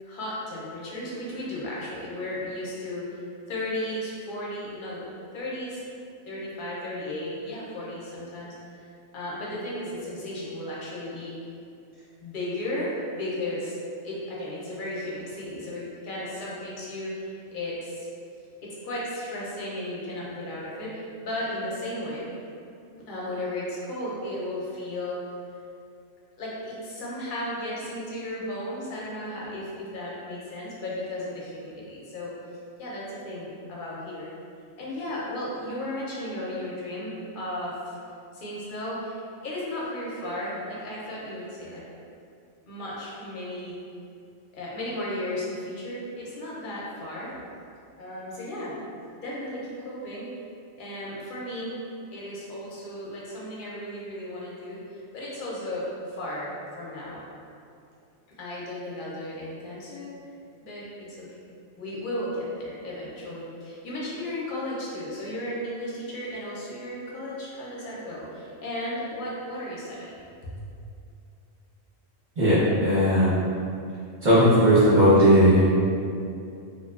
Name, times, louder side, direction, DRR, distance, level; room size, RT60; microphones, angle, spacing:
voice 1, 0.0-3.2 3.5-5.0 5.3-5.8 6.2-8.5 8.8-8.9 9.1-11.3 12.2-13.8 14.0-18.1 18.6-22.3 23.0-25.2 26.4-32.3 32.8-34.3 34.8-38.0 38.3-41.8 42.7-43.7 44.5-47.3 48.0-48.7 49.2-50.3 50.8-51.8 52.1-54.8 55.1-56.5 56.8-57.2 58.4-60.1 60.6-61.3 61.8-70.1 70.4-70.5, left 1 dB, 55° left, -6 dB, 0.6 m, -34 dB
voice 2, 72.4-73.3 74.2-75.6, equal, 45° right, -12 dB, 0.7 m, -17 dB
2.4 x 2.2 x 2.3 m, 2.5 s
omnidirectional pair, 1.3 m